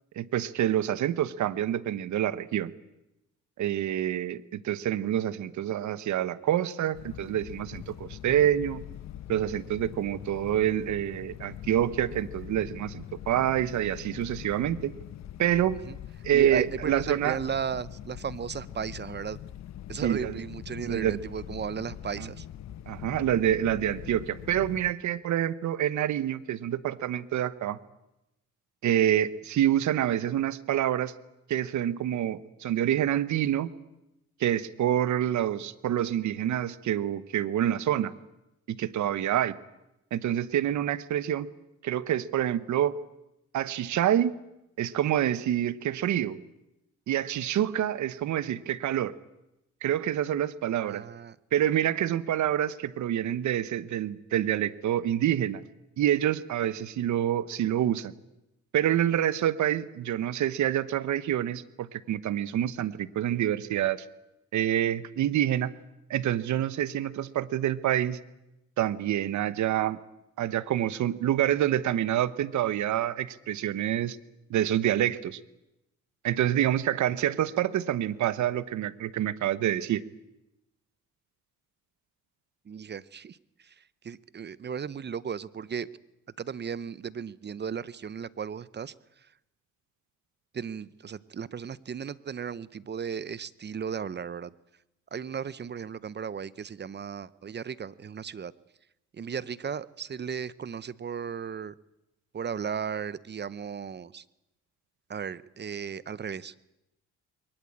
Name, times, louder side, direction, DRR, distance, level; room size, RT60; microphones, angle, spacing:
voice 1, 0.2-2.7 3.6-8.8 9.3-14.9 15.4-15.8 16.2-17.4 20.0-20.3 20.8-21.2 22.2-22.3 22.9-27.8 28.8-31.1 31.5-33.7 34.4-38.1 38.7-39.6 40.1-41.5 41.8-43.0 43.5-44.3 44.8-46.4 47.1-49.1 49.8-51.0 51.5-55.6 56.0-58.1 58.7-64.0 64.5-65.7 66.1-68.2 68.8-70.0 70.4-74.2 74.5-75.4 76.2-80.0, right 11 dB, 70° right, 16 dB, 1.1 m, -27 dB
sound 1, 6.9-24.9, left 12 dB, 65° left, 1.0 m, -43 dB
voice 2, 16.3-19.4 19.9-22.5 50.8-51.4 82.7-85.9 86.4-88.9 90.5-94.5 95.1-98.5 99.1-101.7 102.3-104.2 105.1-106.5, right 7 dB, 35° right, 19 dB, 0.8 m, -35 dB
22.0 x 19.5 x 8.7 m, 0.91 s
cardioid pair, 90°, 30 cm